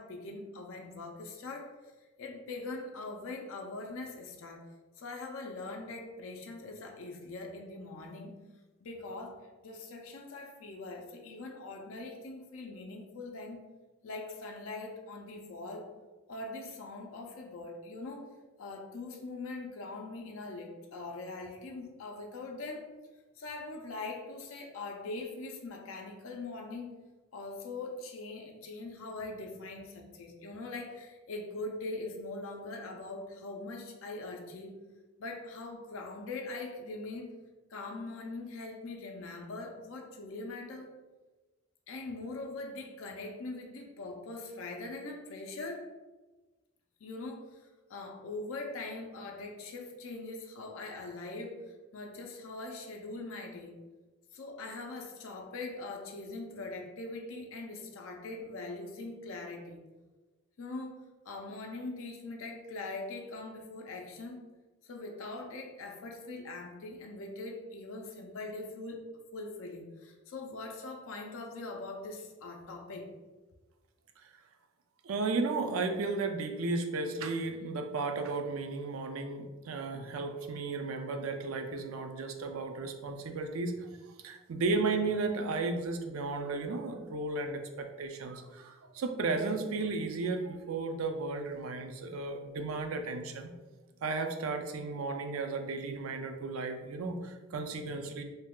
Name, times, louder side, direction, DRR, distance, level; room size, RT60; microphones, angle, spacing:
voice 1, 0.0-1.7 2.2-4.7 5.0-8.4 8.8-9.4 9.6-13.6 14.0-15.9 16.3-18.3 18.6-22.9 23.4-26.9 27.3-34.8 35.2-37.4 37.7-40.9 41.9-45.9 47.0-53.8 54.3-59.8 60.6-61.0 61.3-64.5 64.8-69.0 69.3-73.1, left 2 dB, 70° left, 2 dB, 0.5 m, -42 dB
voice 2, 75.0-83.9 84.2-93.5 94.0-98.2, right 3 dB, 80° right, 5 dB, 0.4 m, -34 dB
2.7 x 2.2 x 3.5 m, 1.2 s
head